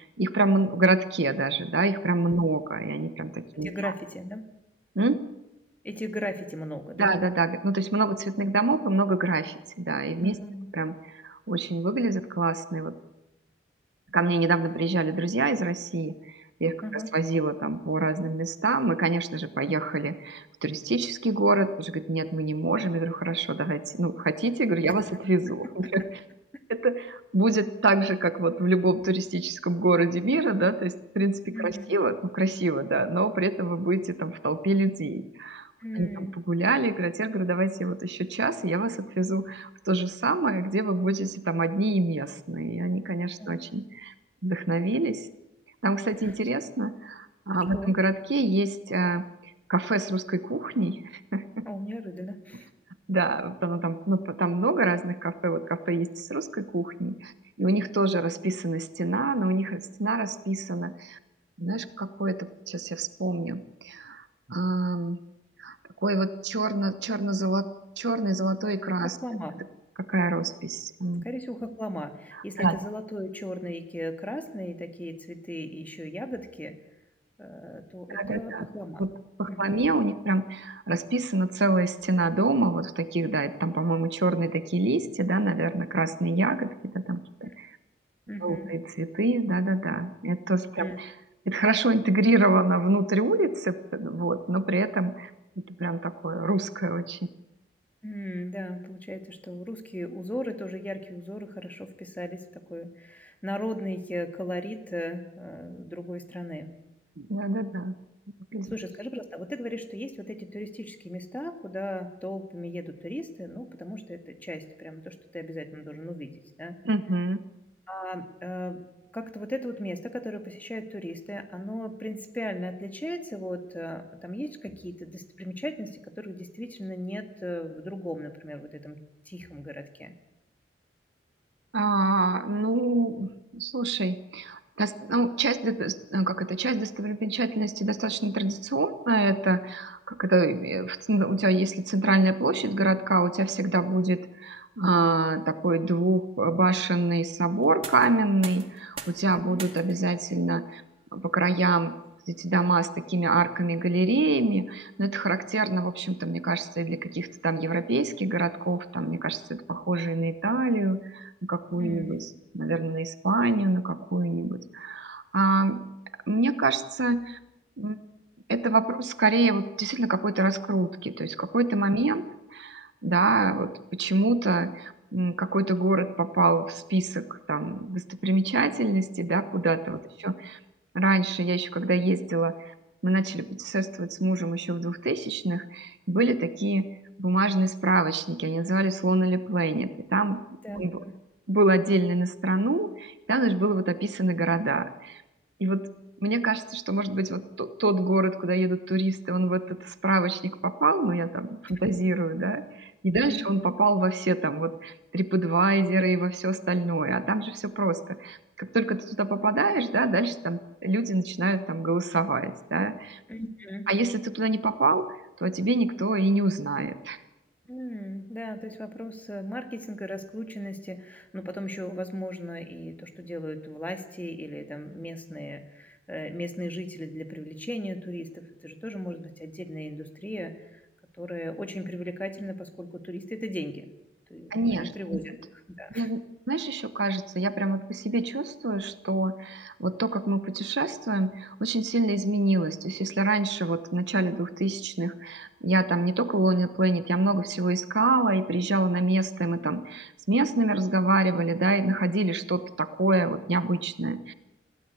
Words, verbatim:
Их прям м в городке даже, да, их прям много, и они прям такие, не Эти знаю. граффити, да? М? Этих граффити много, да? Да-да-да, г ну, то есть много цветных домов и много граффити, да, и вместе Мгм. прям очень выглядят классно. И вот ко мне недавно приезжали друзья из России, я их как раз Мгм. возила там по разным местам. Мы, конечно же, поехали в туристический город. Муж говорит: "Нет, мы не можем". Я говорю: "Хорошо, давайте, ну, хотите?" Говорю: "Я вас отвезу". Это будет так же, как вот в любом туристическом городе мира, да, то есть, в принципе, Мгм. красиво, ну, красиво, да, но при этом вы будете там в толпе людей. Вот они там М. погуляли, говорят: "Я, говорю, давайте вот еще час, и я вас отвезу в то же самое, где вы будете там одни и местные". И они, конечно, очень вдохновились. Там, кстати, интересно, а, в этом Что? городке есть, а, кафе с русской кухней. О, неожиданно. Да, вот оно там, ну, п там много разных кафе. Вот кафе есть с русской кухней, и у них тоже расписана стена, но у них, э, стена расписана, знаешь, какое-то, щас я вспомню, ам, такой вот черно черно-золо черный, золотой и красный. Хохлома. Это какая роспись? М. Скорее всего, хохлома. Если это Да. золотой, черный и красный, такие цветы и еще ягодки, э, то это Да-да-да. хохлома. Вот в Мгм. хохломе у них прям расписана целая стена дома вот в таких, да, это там, по-моему, черные такие листья, да, наверно, красные ягодки, да, там какие-то Мгм. желтые цветы. Да-да-да. Это тоже прям, М. это хорошо интегрировано внутрь улицы, п вот, но при этом это прям такое русское очень. М, да, получается, что русские узоры, тоже яркие узоры, хорошо вписались в такой народный, э, колорит, э, э, другой страны. Да-да-да. Выглядит Слушай, скажи, пожалуйста, а вот ты говоришь, что есть вот эти туристические места, куда толпами едут туристы, ну, потому что это часть, прям то, что ты обязательно должен увидеть, да? Мгм. А, э, как-то вот это вот место, которое посещают туристы, оно принципиально отличается? Вот, э, там есть какие-то достопримечательности, которых действительно нет, э, в другом, например, вот этом тихом городке? А, ну, слушай, дас ну, часть д дас э, как это, часть достопримечательностей достаточно традиционная. Это, как это, э, в ц у тя если центральная площадь городка, у тя всегда будет, а, такой двухбашенный собор каменный, у тя будут Мгм. обязательно по краям вот эти дома с такими арками-галереями. Но это характерно, в общем-то, мне кажется, и для каких-то там европейских городков. Там, мне кажется, это похоже и на Италию на какую-нибудь, М. наверно, на Испанию на какую-нибудь. Ам, мне кажется, м, это вопрос скорее вот действительно какой-то раскрутки. То есть в какой-то момент, да, вот почему-то, м, какой-то город попал в список там достопримечательностей, да, куда-то. Вот еще раньше, я еще когда ездила, мы начали путешествовать с мужем еще в двухтысячных, были такие бумажные справочники, они назывались Lonely Planet. И там он Да-да-да. был был отдельный на страну, и там, значит, было вот описаны города. И вот мне кажется, что, может быть, вот то тот город, куда едут туристы, он в этот справочник попал, ну, я там фантазирую, да, и дальше он Мгм. попал во все там вот "Трипэдвайзеры" и во всё остальное. А там же всё просто. Как только ты туда попадаешь, да, дальше там люди начинают там голосовать, да. А Мгм. если ты туда не попал, то о тебе никто и не узнает. М, да, то есть вопрос, э, маркетинга, раскрученности, но потом еще, возможно, и то, что делают власти или там местные, э, местные жители для привлечения туристов. Это же тоже может быть отдельная индустрия, которая очень привлекательна, поскольку туристы- это деньги. Ты они Конечно, привозят вот их, да. мне вот, знаешь, еще кажется, я прям вот по себе чувствую, что вот то, как мы путешествуем, очень сильно изменилось. То есть если раньше, вот в начале двухтысячных, я там не тока Lonely Planet, я много всего искала и приезжала на место, и мы там с местными разговаривали, да, и находили что-то такое вот необычное.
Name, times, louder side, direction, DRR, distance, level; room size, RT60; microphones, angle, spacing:
voice 1, 0.0-3.9 4.9-5.2 7.0-10.4 10.7-10.9 11.2-12.9 14.1-16.1 16.6-26.0 26.7-35.7 35.9-44.1 44.4-45.3 45.8-49.3 49.7-51.0 51.3-51.6 53.1-57.3 57.6-61.2 61.6-64.2 64.5-65.2 65.6-65.7 66.0-67.7 68.0-69.2 70.1-71.2 72.6-72.8 78.1-78.7 79.0-79.1 79.4-87.7 88.4-91.1 91.5-95.3 95.6-97.3 107.2-107.9 108.5-108.7 116.8-117.4 131.7-150.8 151.1-152.0 152.3-162.2 162.5-165.8 166.3-167.4 167.8-168.0 168.5-172.2 172.5-180.6 180.9-182.7 183.0-186.9 187.2-190.5 190.8-191.0 191.5-195.2 195.6-195.8 196.2-213.2 213.9-215.1 215.4-217.2 234.5-234.9 235.9-236.2 236.5-254.3, right 2 dB, 80° right, 13 dB, 1.2 m, -26 dB
voice 2, 3.6-4.4 5.8-7.2 10.2-10.7 16.8-17.1 31.5-31.9 35.8-36.3 43.4-43.6 46.2-46.3 47.7-48.0 51.7-52.7 69.2-69.6 71.2-76.8 77.4-79.1 79.5-79.6 88.3-88.7 90.8-91.0 98.0-106.7 108.7-116.8 117.9-118.8 119.1-129.0 129.3-130.1 149.3-149.6 161.8-162.2 190.6-191.1 203.3-203.5 213.3-213.9 217.7-230.8 231.2-233.9 234.3-235.2 235.8-236.1, equal, 10° left, 7 dB, 2.0 m, -37 dB
sound 1, 147.6-159.4, right 5 dB, 35° right, 2.2 m, -48 dB
22.0 x 16.0 x 8.5 m, 0.90 s
head